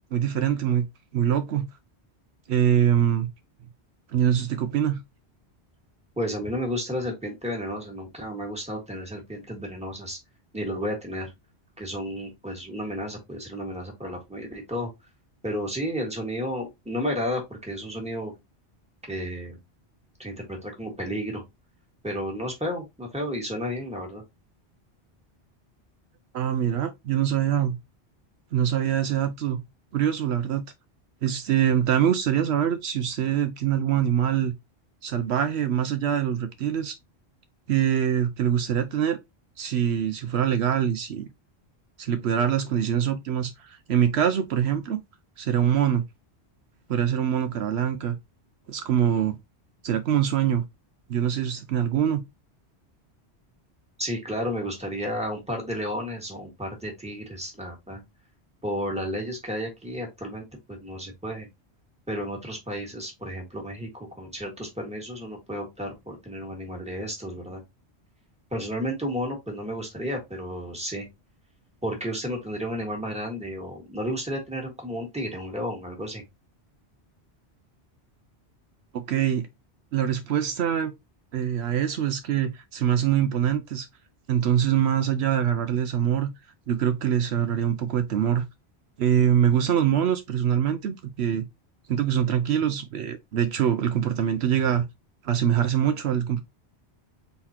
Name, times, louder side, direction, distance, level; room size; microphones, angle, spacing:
voice 1, 0.1-0.9 1.1-1.7 2.5-3.3 4.1-5.0 26.3-27.8 28.5-29.6 29.9-30.6 31.2-34.5 35.0-36.9 37.7-39.2 39.6-41.3 42.0-45.0 45.4-46.0 46.9-48.2 48.7-49.4 49.8-50.6 51.1-52.2 78.9-79.5 79.9-80.9 81.3-83.9 84.3-86.3 86.7-88.4 89.0-91.4 91.9-94.8 95.2-96.4, right 9 dB, 75° right, 0.8 m, -24 dB
voice 2, 6.2-10.2 10.5-11.3 11.8-14.9 15.4-18.3 19.1-19.6 20.2-21.4 22.0-24.2 54.0-58.0 58.6-61.5 62.1-67.6 68.5-71.1 71.8-76.2, equal, 5° right, 1.6 m, -32 dB
4.1 x 3.9 x 2.9 m
omnidirectional pair, 1.1 m